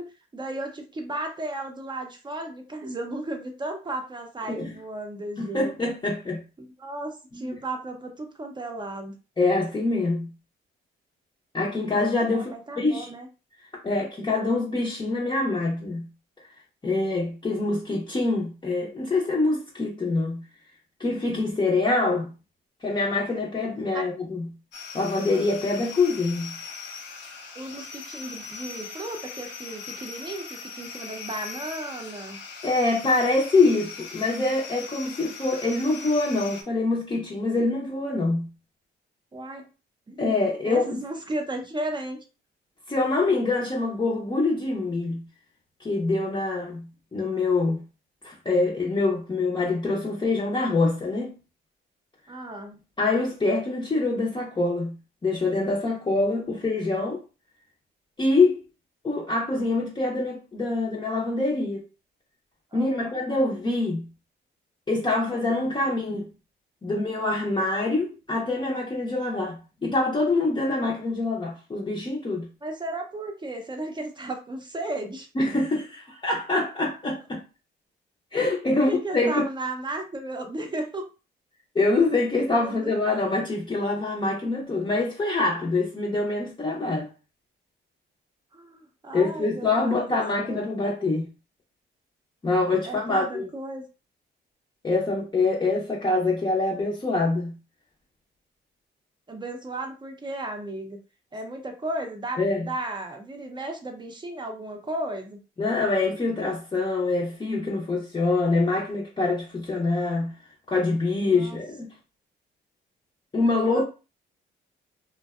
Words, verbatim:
Daí eu tive que bater ela do lado de fora de casa. Eu nunca vi tanto papel sair voando desse jeito. Nossa, tinha papel para tudo quanto é lado. É assim mesmo. Aqui em casa já deu Não, mas tá bom, bicho. né? É, aqui em casa deu uns bichinhos na minha máquina. É, aqueles mosquitinhos. É, não sei se é mosquito, não. Que fica em cereal. Que a minha máquina é perto. Minha lavanderia é perto da cozinha. Os mosquitinhos de, de fruta, que é assim, pequenininho, que fica em cima das bananas. É, parece isso. Mas é, é como se for. Ele não voa, não. Eu falei mosquitinho, mas ele não voa, não. Uai, É, eu, esses mosquitos é diferente. se eu não me engano, chama gorgulho de milho. Que deu na, no meu. É, meu, meu marido trouxe um feijão da roça, né? Ah, Aí o esperto não tirou da sacola. Deixou dentro da sacola o feijão e o- a cozinha muito perto da minha, da, da minha lavanderia. Menina, mas quando eu vi, eles estavam fazendo um caminho do meu armário até minha máquina de lavar. E tava todo mundo dentro da máquina de lavar, os bichinhos tudo. mas será por quê? Será que ele tava com sede? Eu Por que não que ele sei, tava na máquina, meu Deus? eu não sei o que eles estavam fazendo lá não, mas tive que lavar a máquina toda. Mas esse foi rápido, esse me deu menos trabalho. Esse Ai, foi meu só Deus botar do a máquina céu. pra bater. Mas eu vou te É falar, cada viu? coisa. essa, é- essa casa aqui, ela é abençoada. Abençoado por quê, amiga? É muita coisa? Dá, É. dá, vira e mexe da bichinha alguma coisa? Não, é infiltração, é fio que não funciona, é máquina que para de funcionar, por causa de bicho. É Nossa, uma eu, loucura.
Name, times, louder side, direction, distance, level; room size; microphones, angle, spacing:
voice 1, 0.0-5.7 6.6-9.1 12.3-13.3 23.9-24.1 27.5-32.4 39.3-39.7 40.1-40.4 40.6-42.2 52.3-52.8 62.7-63.2 72.6-75.3 78.7-81.0 82.6-82.9 88.5-90.6 92.8-93.8 99.3-101.0 101.3-105.4 111.2-111.6 113.6-113.8, right 2 dB, 25° right, 0.6 m, -34 dB
voice 2, 5.4-6.4 7.4-7.6 9.4-10.3 11.5-13.1 13.6-16.1 16.8-20.4 21.0-22.3 22.8-24.5 24.9-26.6 32.6-38.5 40.2-40.9 42.9-45.3 45.8-47.8 48.2-51.3 53.0-57.2 58.2-58.6 59.0-61.8 62.7-64.1 64.9-66.3 66.8-72.5 75.4-77.4 78.3-79.4 81.7-87.1 89.1-91.3 92.4-93.5 94.8-97.6 102.4-102.7 105.6-110.3 110.7-111.9 113.3-113.8, left 3 dB, 20° left, 0.6 m, -25 dB
sound 1, 24.7-36.6, left 5 dB, 65° left, 0.6 m, -40 dB
2.5 x 2.2 x 2.3 m
cardioid pair, 90°, 20 cm